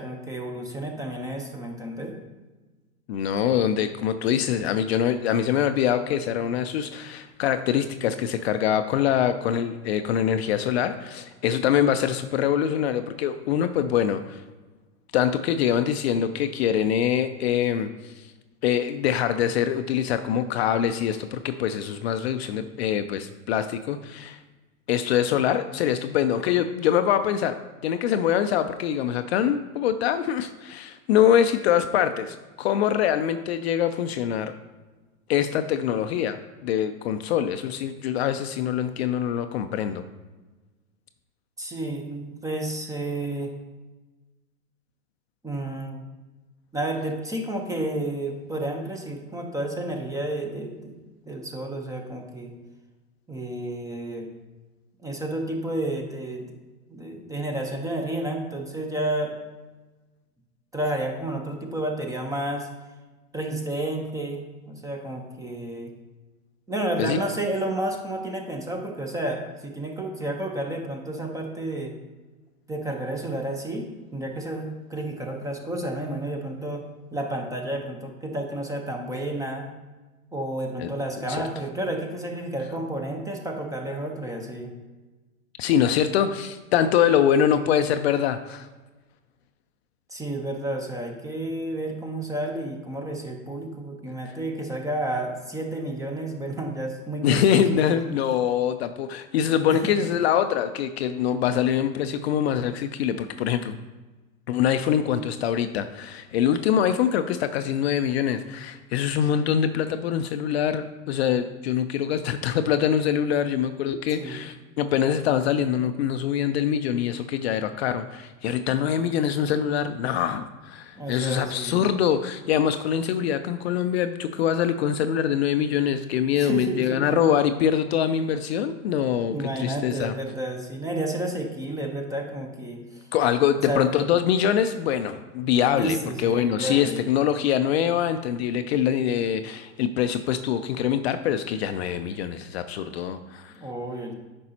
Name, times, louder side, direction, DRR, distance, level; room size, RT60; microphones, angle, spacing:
voice 1, 0.0-2.2 41.6-43.5 45.4-46.0 46.7-52.5 53.3-54.3 55.0-56.5 56.9-59.3 60.7-62.7 63.3-65.9 66.7-71.9 72.7-76.9 77.1-79.7 80.3-84.7 90.1-98.2 99.7-100.0 114.2-114.4 121.0-121.9 126.3-127.2 129.3-133.1 133.7-133.9 135.7-137.1 143.5-144.1, right 1 dB, 10° right, 4 dB, 0.8 m, -31 dB
voice 2, 3.1-14.4 15.1-18.3 18.6-24.4 24.9-27.6 27.8-34.5 35.3-40.0 67.0-67.2 80.8-80.9 81.3-81.4 85.6-88.7 97.2-103.8 104.5-130.1 133.1-143.5, left 9 dB, 50° left, 9 dB, 0.5 m, -24 dB
9.5 x 5.3 x 2.9 m, 1.2 s
hypercardioid pair, 110°, 42 cm